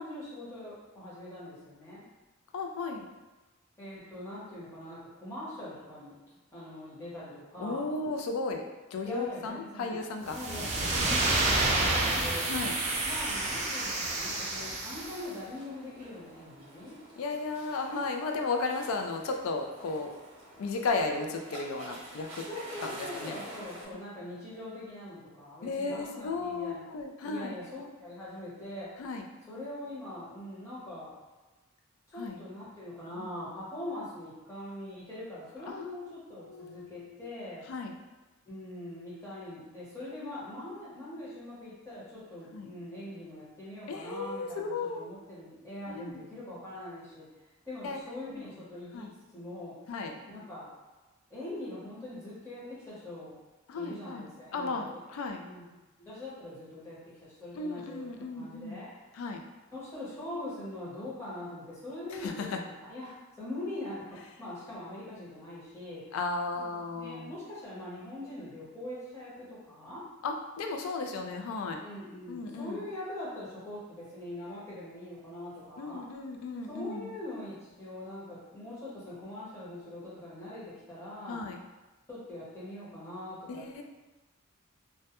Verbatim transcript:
の仕事を始めたんですよね。あ、はい。えっと、なんていうのかな、なんかコマーシャルとかにあの出たりとか、おー、すごい。女優さん、俳優さんか。はい。まあ、なんていうんですかね、こう、簡単な誰にでもできるような感じ。いやいや、はい。まあでも分かります。あの、ちょっとこう、短い間映ってるような役感ですね。そうそう、なんか日常的なのとか、別にえー、すごい。いやいや、そうやり始めて、はい。それを今、うん、なんか、ちょっとなんていうのかな、パフォーマンスの一環に似てるから、それをもうちょっと続けて、はい。うん、見たいで、それでまあ、万が一うまくいったら、ちょっと、はい、うん、演技もやってみようかな、みたいな、ちょっと思ってる。えー、でもできるかわからないし、でもそういうふうにちょっと言いつつも、はい、なんか、演技の本当にずっとやってきた人いるじゃないですか。あ、まあ、はい。私だったらずっとやってきた人と同じような感じで、はい。そうしたら勝負するのはどうかなと思って、それで、いや、そ無理なの。まあ、しかもアメリカ人じゃないし、あね、もしかしたらまあ日本人の旅行者役とか、あ、でもそうですよね、はい。うんうん、そういう役だったらちょこっと別に怠けてもいいのかなとか、そういうのを一応なんか、もうちょっとそのコマーシャルの仕事とかに慣れてきたら、はい、ちょっとやってみようかなとか。えー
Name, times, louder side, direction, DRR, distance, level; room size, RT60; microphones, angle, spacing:
voice 1, 0.0-2.1 3.8-6.2 6.5-7.9 9.0-12.5 13.0-17.0 22.5-26.9 27.2-29.1 29.5-31.1 32.1-37.7 38.5-47.3 47.6-49.8 50.3-50.7 51.3-53.4 53.7-54.9 55.4-55.7 56.0-58.1 58.3-59.1 59.7-66.1 66.9-70.0 71.8-76.1 76.7-81.5 82.1-83.8, left 1 dB, 15° left, -9 dB, 0.8 m, -42 dB
voice 2, 2.5-3.1 7.6-8.6 8.9-11.1 12.5-12.7 17.2-20.2 20.6-22.4 22.8-23.4 25.6-27.6 29.0-29.2 32.2-32.4 33.2-33.3 35.7-36.0 36.4-37.2 37.7-37.9 42.5-42.7 43.9-45.1 45.9-46.2 47.8-48.0 48.3-48.4 48.9-49.1 49.9-50.1 53.7-55.5 57.6-58.8 59.2-59.4 62.1-62.6 66.1-67.3 70.2-71.8 72.3-72.8 75.8-77.1 81.3-81.6 83.5-83.8, left 3 dB, 80° left, 4 dB, 0.3 m, -35 dB
sound 1, 10.3-15.2, right 2 dB, 35° right, 0.3 m, -29 dB
Mar desde adentro de la escollera +lowshelf, 10.5-23.9, right 1 dB, 70° right, 0.6 m, -49 dB
2.2 x 2.1 x 2.8 m, 1.1 s
head